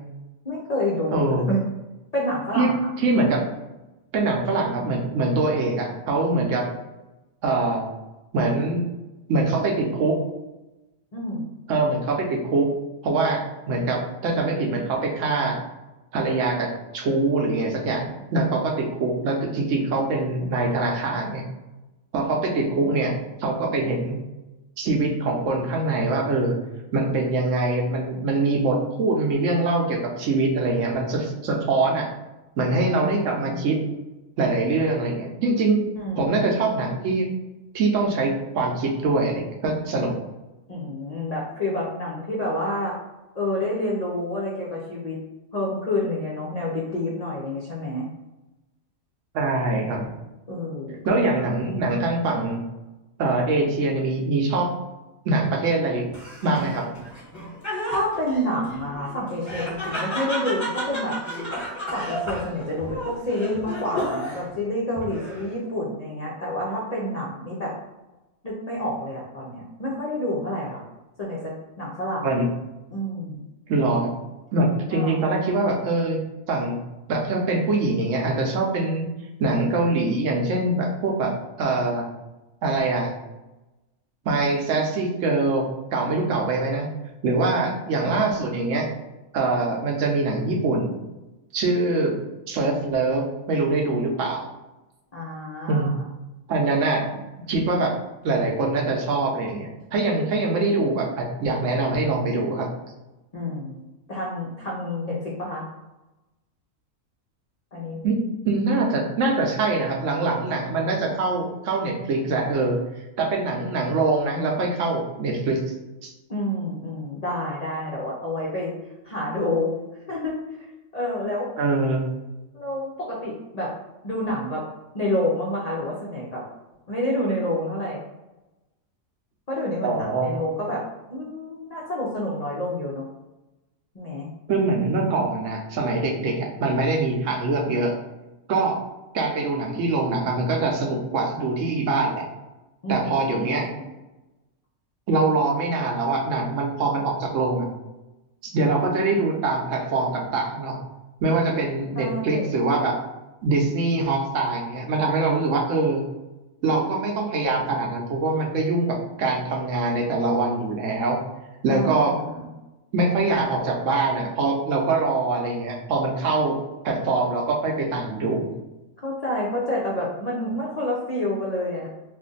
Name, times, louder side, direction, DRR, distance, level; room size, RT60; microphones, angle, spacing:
voice 1, 0.4-1.6 2.1-2.8 5.7-5.8 11.1-11.4 19.1-19.5 32.7-33.7 36.0-36.3 40.7-42.9 43.3-45.2 45.5-48.1 50.5-51.3 57.8-61.1 61.9-67.7 68.4-70.8 71.2-72.3 72.9-73.4 74.9-75.2 87.2-87.5 88.0-88.1 95.1-96.0 103.3-103.8 104.1-105.6 107.7-108.0 110.8-111.2 116.3-118.7 119.0-119.7 120.1-120.7 120.9-121.5 122.5-123.7 124.0-124.6 124.9-126.4 126.9-128.0 129.5-130.8 131.1-133.1 133.9-134.3 142.8-143.1 143.4-143.9 152.0-152.5 161.7-162.5 163.0-163.7 169.0-171.9, left 1 dB, 55° left, -5 dB, 0.4 m, -28 dB
voice 2, 1.1-1.4 2.5-3.4 4.1-6.6 7.4-7.9 8.3-8.9 9.3-10.1 11.7-12.7 13.0-13.4 13.7-15.6 16.1-21.4 22.1-23.1 23.4-24.2 24.8-26.5 26.9-32.1 32.6-33.8 34.4-35.8 36.2-37.3 37.7-40.1 49.3-50.0 51.0-52.6 53.2-54.7 55.3-56.1 56.4-56.8 72.2-72.5 73.7-74.1 74.5-76.2 76.5-76.8 77.1-79.0 79.4-81.3 81.6-82.1 82.6-83.1 84.3-85.6 85.9-86.9 87.2-88.9 89.3-91.0 91.5-92.2 92.5-94.5 95.7-95.9 96.5-97.2 97.5-97.9 98.2-102.7 108.0-112.8 113.2-115.6 116.0-116.1 121.6-122.0 129.8-130.3 134.5-137.9 138.5-138.8 139.1-142.2 142.9-143.7 145.1-147.7 148.4-150.7 151.2-153.0 153.4-156.0 156.6-161.2 161.6-162.2 162.9-166.6 166.8-168.5, right 3 dB, 70° right, 0 dB, 0.9 m, -23 dB
Laughter, 56.1-64.5 65.0-65.6, equal, 15° left, 1.1 m, -32 dB
2.5 x 2.5 x 3.8 m, 1.0 s
omnidirectional pair, 1.4 m